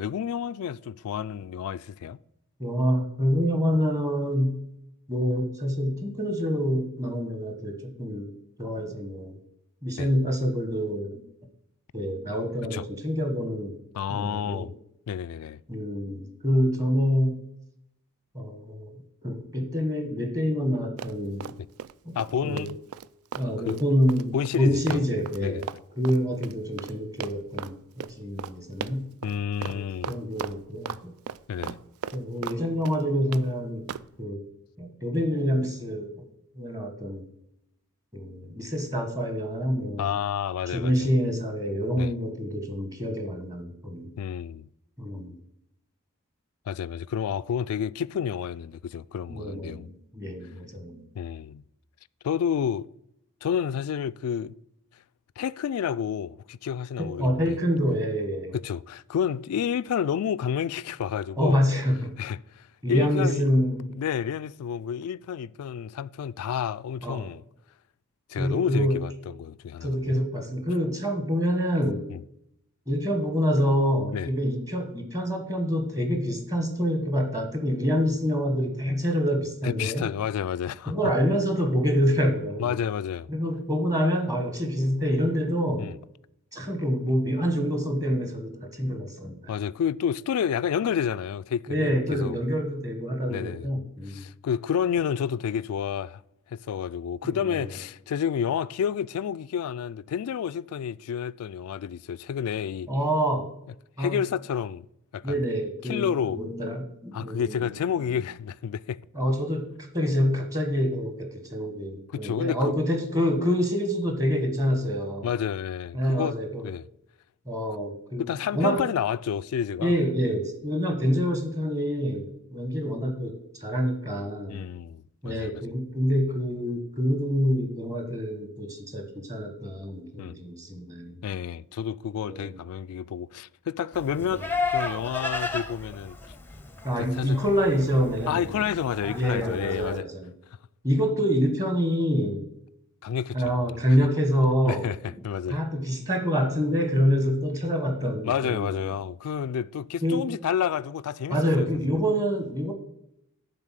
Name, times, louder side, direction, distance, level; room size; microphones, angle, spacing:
voice 1, 0.0-2.2 10.0-10.1 12.7-12.9 13.9-14.7 15.1-15.6 22.2-22.8 23.6-23.8 24.3-25.0 25.4-25.6 29.2-30.1 31.5-31.8 40.0-41.1 42.0-42.1 44.2-44.7 46.7-49.9 51.2-51.6 52.2-52.9 53.4-54.5 55.4-57.6 58.5-61.6 62.2-63.5 63.9-67.4 68.3-70.2 72.1-72.2 74.1-74.3 79.6-80.9 82.6-83.3 85.8-86.0 89.5-92.4 93.3-93.7 94.1-96.2 96.5-102.9 104.0-104.9 105.1-105.4 105.9-106.4 107.1-109.0 112.2-112.8 115.2-116.3 116.6-116.8 118.2-120.0 124.5-125.5 130.2-130.4 131.2-136.2 137.2-137.4 138.3-140.1 143.0-143.5 144.6-145.6 148.2-151.7, left 8 dB, 85° left, 0.3 m, -30 dB
voice 2, 2.6-4.6 5.1-8.3 8.6-9.4 9.8-11.2 11.9-13.8 14.1-14.7 15.7-17.4 18.3-18.9 19.2-21.5 22.0-22.1 22.4-22.7 23.3-25.7 26.0-29.1 29.7-31.1 31.6-31.7 32.1-33.9 34.2-34.4 34.8-36.2 36.6-37.2 38.1-40.2 40.7-44.1 45.0-45.3 49.3-51.0 57.2-58.6 61.4-62.1 62.8-63.9 67.0-67.2 68.4-69.0 69.8-72.0 72.9-80.0 80.9-82.8 83.3-85.9 86.5-89.5 91.7-94.3 97.4-97.7 102.9-103.5 104.0-104.2 105.2-106.1 106.3-107.7 109.1-109.7 109.9-115.3 115.9-116.6 117.5-118.3 118.5-118.8 119.8-124.6 125.2-131.2 132.3-132.6 134.3-134.4 136.8-138.6 139.1-140.3 140.8-142.5 143.3-144.9 145.5-148.9 150.0-150.2 151.3-152.7, equal, 15° right, 1.3 m, -26 dB
Run, 21.0-21.9 22.2-27.0 27.2-27.7 28.0-28.1 28.4-28.5 28.8-29.3 29.6-29.8 30.0-31.0 31.3-32.6 32.8-33.4 33.9-34.1, right 8 dB, 75° right, 0.4 m, -36 dB
Livestock farm animals working animals, 133.9-140.0, left 4 dB, 10° left, 0.6 m, -34 dB
10.0 x 4.0 x 7.4 m
head